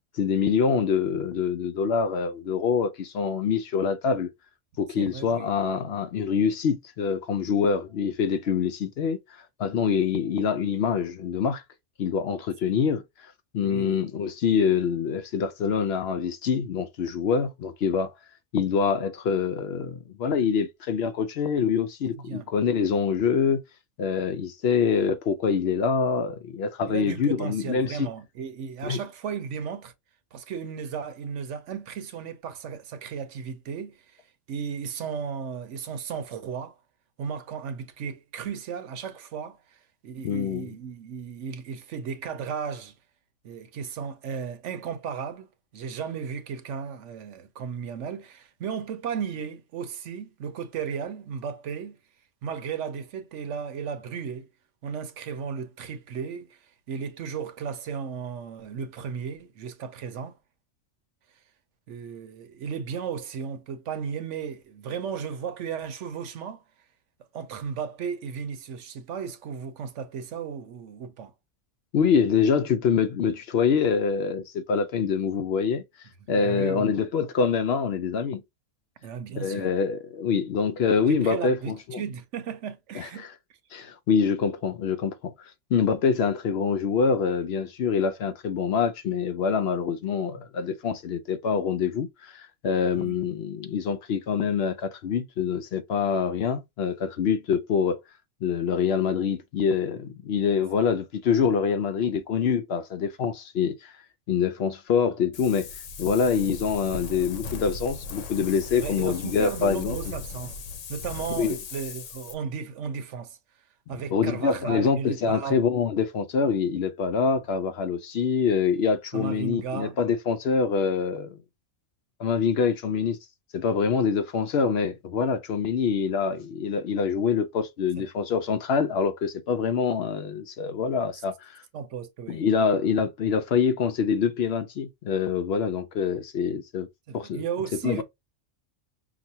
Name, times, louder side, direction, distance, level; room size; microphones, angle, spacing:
voice 1, 0.1-4.3 4.8-11.6 12.0-18.1 18.5-23.6 24.0-28.1 28.8-29.0 40.2-40.7 71.9-75.8 76.3-78.4 79.4-82.0 83.0-83.3 83.7-85.3 85.7-98.0 98.4-103.9 104.3-105.7 106.0-110.0 111.4-111.6 114.1-121.4 122.2-123.2 123.5-131.6 132.3-136.9 137.1-137.4 137.8-138.0, left 6 dB, 65° left, 0.7 m, -25 dB
voice 2, 5.0-5.5 13.6-14.0 22.1-22.5 26.9-29.9 30.3-34.2 34.5-36.8 37.2-42.9 43.4-52.0 52.4-54.5 54.8-60.4 61.9-66.6 67.3-71.3 76.3-76.9 79.0-79.7 81.1-83.3 92.9-93.2 108.8-110.5 110.9-113.4 113.9-115.6 119.1-120.0 128.0-128.1 131.7-132.4 137.1-138.0, right 6 dB, 75° right, 1.0 m, -35 dB
Wind, 105.3-112.3, left 5 dB, 80° left, 1.1 m, -38 dB
6.0 x 2.2 x 2.7 m
omnidirectional pair, 1.3 m